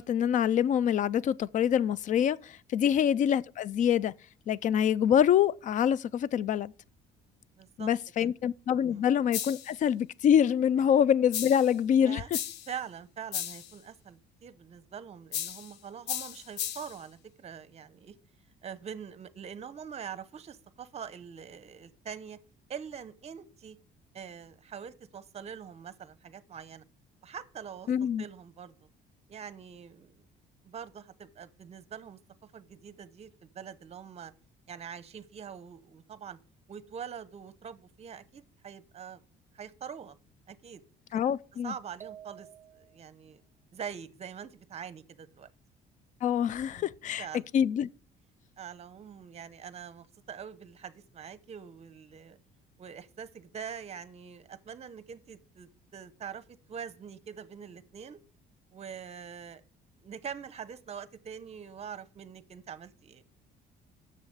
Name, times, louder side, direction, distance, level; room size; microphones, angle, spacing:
voice 1, 0.0-4.1 4.5-6.7 7.8-12.2 27.9-28.2 41.1-41.7 46.2-47.3 47.5-47.9, left 9 dB, 50° left, 0.4 m, -25 dB
voice 2, 7.6-7.9 8.2-8.3 8.9-9.0 12.0-12.3 12.7-18.1 18.6-22.4 22.7-23.8 24.1-26.8 27.2-27.9 28.2-28.9 29.3-30.3 30.6-32.2 32.5-34.3 34.7-36.4 36.7-39.2 39.5-40.1 40.5-40.8 41.6-42.5 42.7-43.4 43.7-45.5 46.7-46.9 47.2-47.4 48.6-52.4 52.8-58.2 58.7-59.6 60.0-63.2, right 7 dB, 40° right, 0.9 m, -44 dB
sound 1, 9.3-9.8 11.3-11.7 12.3-12.7 13.3-13.7 15.3-15.7 16.1-17.0, left 11 dB, 85° left, 0.7 m, -35 dB
sound 2, 42.0-43.2, right 11 dB, 15° right, 1.3 m, -50 dB
7.2 x 6.8 x 7.9 m
cardioid pair, 110°, 17 cm